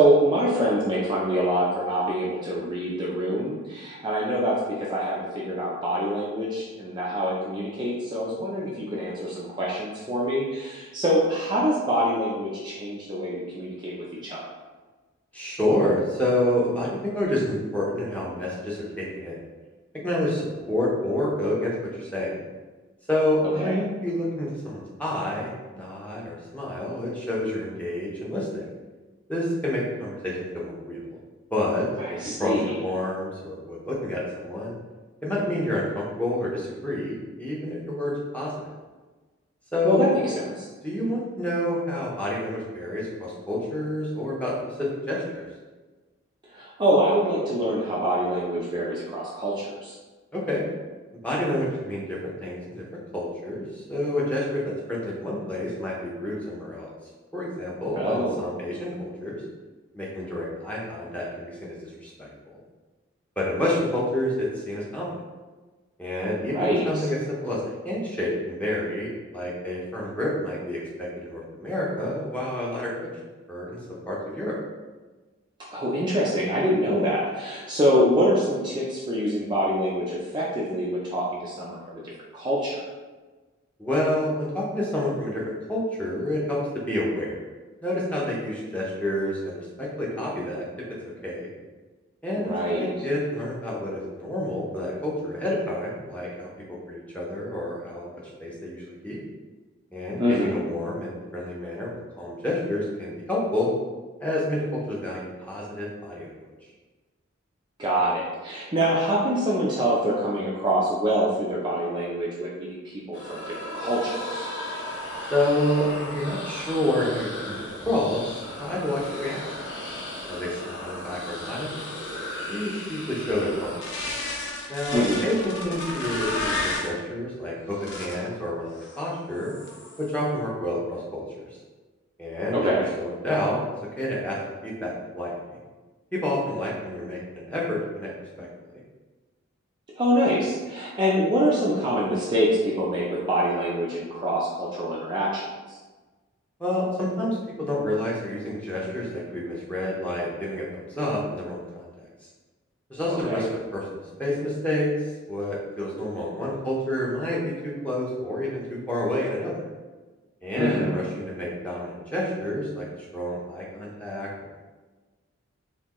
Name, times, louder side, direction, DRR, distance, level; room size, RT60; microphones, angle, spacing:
voice 1, 0.0-13.9 14.2-14.4 23.6-23.8 32.0-32.7 39.8-40.6 46.5-49.9 57.9-58.5 66.4-67.1 75.7-82.0 82.3-82.8 92.4-92.9 100.2-100.6 107.8-112.8 113.1-114.4 124.9-125.2 132.5-132.8 140.0-145.8 153.1-153.5 160.6-161.0, equal, 20° right, -5 dB, 0.5 m, -25 dB
voice 2, 15.3-19.4 20.0-22.4 23.1-28.7 29.3-31.0 31.5-31.9 32.4-32.6 32.8-34.7 35.2-38.5 39.7-40.0 40.8-44.5 44.8-45.4 50.3-50.6 51.2-52.8 53.1-56.9 57.3-59.4 59.9-62.3 63.4-65.1 66.0-67.2 67.4-72.9 73.5-74.5 83.8-85.4 85.7-86.6 86.9-87.3 87.8-90.6 91.2-91.5 92.2-99.2 99.9-101.9 102.2-103.7 104.2-106.3 115.3-119.6 120.2-121.8 122.5-123.7 124.7-128.7 129.0-129.5 130.0-131.5 132.2-133.6 134.0-134.4 134.6-135.3 136.1-138.1 138.4-138.5 146.6-151.9 152.9-154.9 155.3-159.6 160.4-162.8 163.1-164.6, left 1 dB, 5° left, -5 dB, 0.8 m, -29 dB
sound 1, 113.1-126.9 127.7-128.3 128.7-129.0 129.4-130.1, left 1 dB, 55° left, 0.9 m, -34 dB
4.3 x 3.3 x 3.0 m, 1.3 s
head